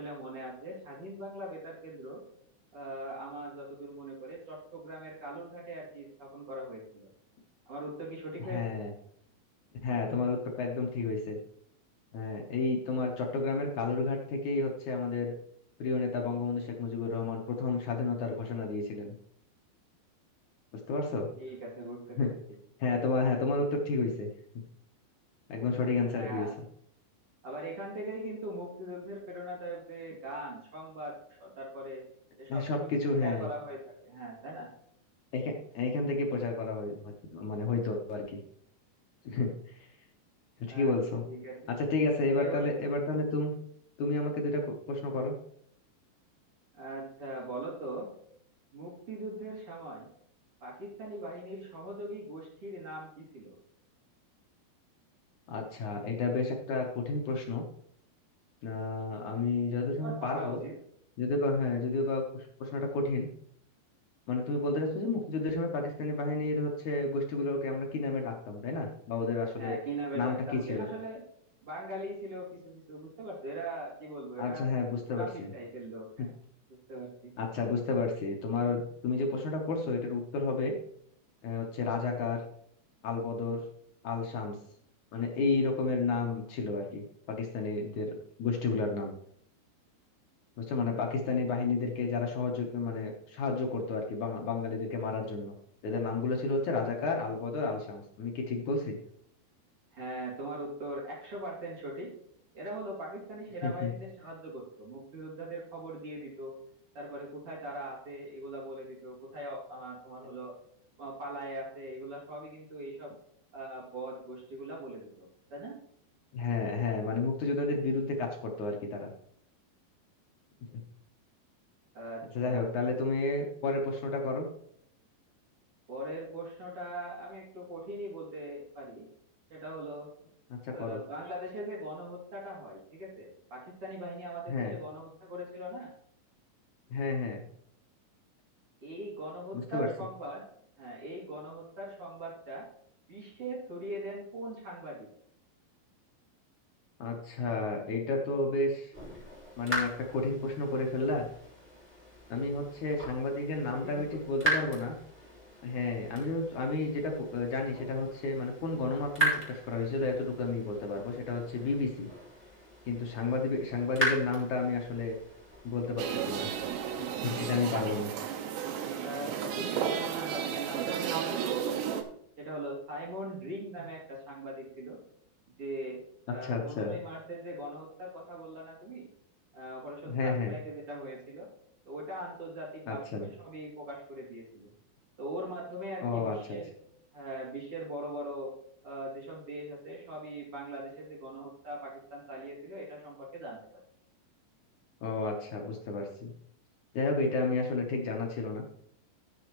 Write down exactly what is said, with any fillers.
বলে মনে আছে। স্বাধীন বাংলা বেতার কেন্দ্র আ আমার যতদূর মনে পড়ে চট্টগ্রামের কালুরঘাটে আরকি স্থাপন করা হয়েছিল। আমার উত্তর কি সঠিক হয়েছে? হ্যাঁ, হ্যাঁ, তোমার উত্তরটা একদম ঠিক হয়েছে। হ্যাঁ, এই তোমার চট্টগ্রামের কালুরঘাট থেকেই হচ্ছে আমাদের প্রিয় নেতা বঙ্গবন্ধু শেখ মুজিবুর রহমান প্রথম স্বাধীনতার ঘোষণা দিয়েছিলেন। বুঝতে পারছো? ঠিক আছে, বুঝতে পেরেছি। হ্যাঁ, তোমার হ্যাঁ তোমার উত্তর ঠিক হয়েছে, একদম সঠিক অ্যান্সার হ্যাঁ, দিয়েছে। আবার এখান থেকেই কিন্তু মুক্তিযুদ্ধের প্রেরণাদায়ক যে গান, সংবাদ, স- তারপরে যে হ্যাঁ, সবকিছু সবকিছু প্রচার হ্যাঁ করা হয়ে থাকে। হ্যাঁ, তাই না? এখান এখান থেকে প্রচার করা হয়, মানে হয়তো আর কি। ঠিকই হ্যাঁ, বলছো। ঠিক আছে। আচ্ছা ঠিক আছে, এবার এবার তাহলে এবার তাহলে তুমি তুমি আমাকে দুইটা ক- প্রশ্ন করো। আচ্ছা, বলো তো, মুক্তিযুদ্ধের সময় পাকিস্তানি বাহিনীর সহযোগী গোষ্ঠীর নাম কি ছিল? আচ্ছা, এটা বেশ একটা কঠিন প্রশ্ন। আহ, আমি যতক্ষণ সহজ হওয়া পারবো, উচিত। যদিও বা হ্যাঁ যদিও বা প্রশ্নটা কঠিন। মানে তুমি বলতে চাচ্ছো যে মুক্তিযুদ্ধের সময় পাকিস্তানি বাহিনীর হচ্ছে গোষ্ঠীগুলোকে আমরা কি নামে ডাকতাম, তাই না? বা ওদের আসলে হ্যাঁ, কি নামে নামটা কি ডাকতাম ছিল? এরা আসলে? বাঙালি ছিল কিছু কিছু, বুঝতে পারছো? এরা কি বলবো, এরা আচ্ছা, হ্যাঁ, বুঝতে পারছি। মুনাফিক টাইপের লোক। হ্যাঁ, বুঝতে পারছি। আচ্ছা, বুঝতে পারছি তোমার, তুমি যে প্রশ্নটা করছো এটার উত্তর হবে আহ, হচ্ছে রাজাকার, আলবদর, আল শামস, মানে এই রকমের নাম ছিল আর কি পাকিস্তানিদের গোষ্ঠীগুলোর নাম। বুঝছো, মানে পাকিস্তানি বাহিনীদেরকে যারা সহযোগ মানে সাহায্য করতো আর কি বাং- বাঙালিদেরকে মারার জন্য, এদের নামগুলো ছিল হচ্ছে রাজাকার, আলবদর, আল শামস। আমি কি ঠিক বলছি? হ্যাঁ, তোমার উত্তর একশো পার্সেন্ট সঠিক। এরা হলো পাকিস্তানি সেনাবাহিনীদের সাহায্য করত, মুক্তিযোদ্ধাদের খবর দিয়ে দিত, তারপরে কোথায় তারা আছে এগুলা বলে দিত, কোথায় অ- আহ, তোমার হলো আহ, পালায়ে আছে, এগুলা সবই কিন্তু এইসব আহ বদ গোষ্ঠীগুলা বলে দিত, তাই না? হ্যাঁ, হ্যাঁ, মানে মুক্তিযোদ্ধাদের বিরুদ্ধে কাজ করতো আর কি তারা। আচ্ছা, আচ্ছা, যাই হোক, তাহলে তুমি পরের প্রশ্নটা করো। পরের প্রশ্নটা আমি একটু কঠিনই বলতে পারি। সেটা হলো, আচ্ছা, আহ, করো। বাংলাদেশে যে গণহত্যাটা হয়, ঠিক আছে, পাকিস্তানি বাহিনী আমাদের হ্যাঁ, দেশে গণহত্যা করেছিল না? হ্যাঁ, হ্যাঁ, এই বুঝতে গণহত্যার পারছি। সংবাদ, হ্যাঁ, এই গণহত্যার সংবাদটা বিশ্বে ছড়িয়ে দেন কোন সাংবাদিক? আচ্ছা, এটা তো বেশ মানে একটা কঠিন প্রশ্ন করে ফেললা। আমি হচ্ছে সাংবাদিকের নামটা কঠিন আমি ঠিক বলতে প্রশ্ন। পারবো না। হ্যাঁ, আমি আমি যেটা প- জানি সেটা হচ্ছে মানে কোন গণমাধ্যমে প্রকাশ করা হয়েছিল এতটুকু আমি বলতে পারবো, সেটা হচ্ছে বিবিসি। কিন্তু সাংবাদিক সাংবাদিকের নামটা আমি আসলে বলতে পারতেছি না। এটা আমি পারবো না। আহ, যতদূর আমার মনে আছে, আমি তার নাম বলবো, সেটা হলো সাইমন ড্রিক নামে একটা সাংবাদিক ছিল, যে আচ্ছা, আচ্ছা। পনেরোই মার্চের যে গণহত্যার কথা বললা না তুমি, আহ, অপারেশন হ্যাঁ, হ্যাঁ, সার্চলাইটে যেটা হয়েছিল, তো ওটা আন্তর্জাতিক আচ্ছা। মাধ্যমে সবই প্রকাশ করে দিয়েছিল। তো ওর মাধ্যমে আর ও কি আচ্ছা, বিশ্বের, আচ্ছা। আহ, বিশ্বের বড় বড় আহ, যেসব দেশ আছে সবই বাংলাদেশের যে গণহত্যা পাকিস্তান চালিয়েছিল এটা সম্পর্কে জানতে পারে। ও আচ্ছা, বুঝতে পারছি। যাই হোক, এটা আমি আসলে ঠিক জানা ছিল না।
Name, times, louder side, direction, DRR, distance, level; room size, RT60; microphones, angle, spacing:
voice 1, 0.0-2.2 2.7-7.1 7.7-8.8 21.3-22.4 26.1-26.5 27.4-32.0 32.4-34.7 40.6-40.9 41.2-41.7 42.3-42.7 46.7-48.1 48.7-50.1 50.6-53.6 60.0-60.7 69.6-71.2 71.6-74.7 75.1-76.4 76.7-77.3 96.4-97.0 99.9-102.1 102.5-106.6 106.9-110.5 111.0-113.1 113.5-115.8 121.9-122.7 125.9-129.1 129.5-130.1 130.7-135.9 138.8-140.5 140.8-142.7 143.1-145.1 153.7-154.2 169.0-171.9 172.4-175.0 175.6-179.1 179.5-181.5 181.8-184.7 185.2-186.7 187.1-188.5 188.8-193.8, right 1 dB, 35° right, -4 dB, 3.3 m, -41 dB
voice 2, 8.5-8.9 9.8-11.4 12.1-15.3 15.8-19.2 20.9-21.3 22.2-22.3 22.8-24.3 25.5-26.5 32.5-33.5 35.3-38.4 39.2-39.9 40.6-41.2 41.8-43.5 44.0-45.3 55.5-57.7 58.6-60.6 61.2-63.3 64.3-69.8 70.1-70.9 74.4-75.5 77.4-80.7 81.4-82.4 83.0-83.6 84.0-84.6 85.1-89.1 90.6-95.5 95.8-99.0 103.6-103.9 116.3-119.1 122.3-124.5 130.5-131.0 134.5-134.8 136.9-137.4 139.5-139.9 147.0-148.9 149.6-151.3 152.3-155.0 155.6-162.1 162.8-165.2 165.6-166.5 167.2-168.1 176.4-176.9 180.1-180.6 182.9-183.2 186.0-186.6 195.0-196.3 196.9-198.6, left 3 dB, 70° left, 1 dB, 1.8 m, -31 dB
sound 1, 148.9-167.2, right 1 dB, 5° right, 4.3 m, -38 dB
sound 2, 166.0-172.0, right 8 dB, 80° right, 3.2 m, -33 dB
15.0 x 7.0 x 3.1 m, 0.68 s
omnidirectional pair, 5.1 m